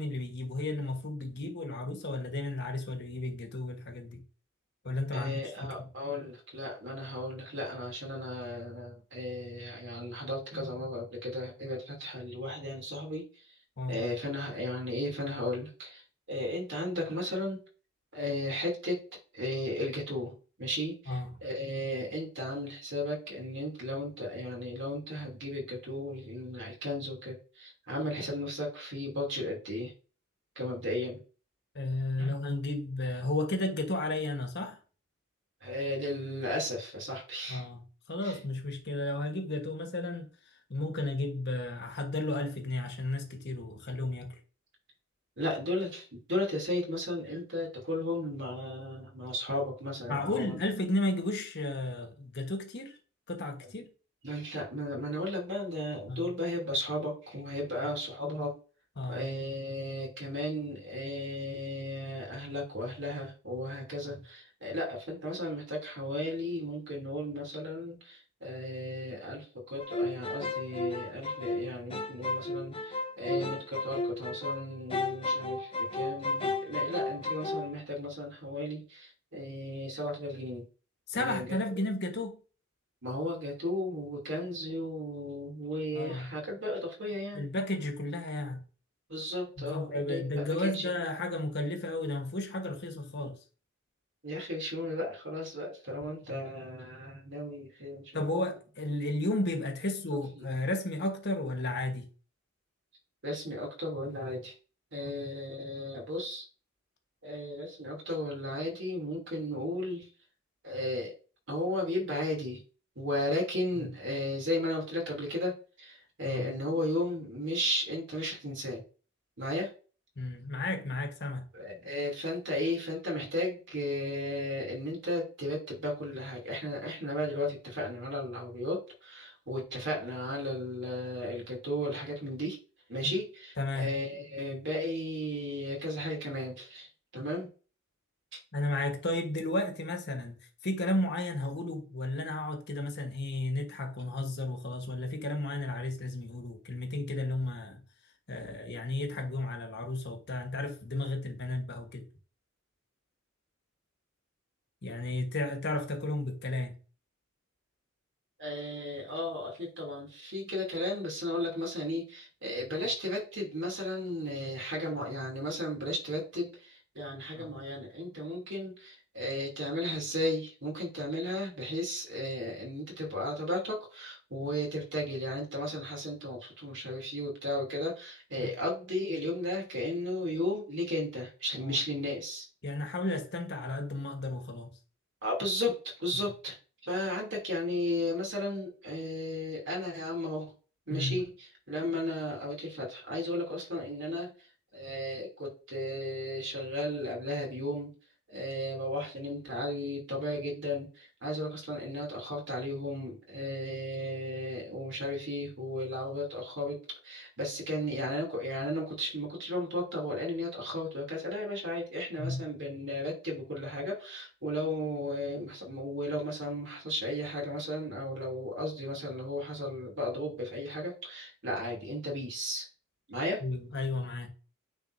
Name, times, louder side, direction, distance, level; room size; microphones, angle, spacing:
voice 1, 0.0-4.2 4.8-5.9 13.8-14.0 21.1-21.3 31.7-34.8 37.5-40.3 40.7-44.3 50.1-53.0 53.3-53.9 56.1-56.3 57.8-57.9 59.0-59.2 64.0-64.2 81.1-82.4 85.9-86.3 87.3-88.6 89.6-93.4 96.3-96.4 98.1-102.1 105.2-105.3 113.7-113.9 116.2-116.5 120.2-121.5 133.0-133.2 133.6-133.9 138.5-140.4 140.6-147.8 148.3-152.1 154.8-156.7 167.3-167.6 178.4-178.5 181.6-181.8 182.6-184.7 186.1-186.3 190.9-191.2 212.2-212.4 223.4-224.3, left 2 dB, 55° left, 1.3 m, -33 dB
voice 2, 5.1-13.3 13.9-16.0 16.3-17.6 18.1-19.0 19.3-21.1 21.4-29.9 30.6-31.2 32.2-32.3 35.6-37.6 45.4-50.6 54.2-58.5 59.1-80.6 81.1-81.8 83.0-87.5 89.1-90.9 94.2-98.2 100.1-100.2 103.2-104.5 104.9-106.4 107.2-110.0 110.6-111.1 111.5-112.6 113.0-118.8 119.4-119.7 121.5-132.6 132.9-136.9 137.1-137.5 158.4-182.4 185.2-186.6 186.8-190.5 190.9-191.3 191.7-194.3 194.7-197.9 198.3-222.6 223.1-223.4, left 1 dB, 60° right, 2.9 m, -35 dB
sound 1, 69.8-74.6 74.9-77.7, left 2 dB, 25° left, 0.7 m, -33 dB
9.5 x 4.2 x 2.7 m
head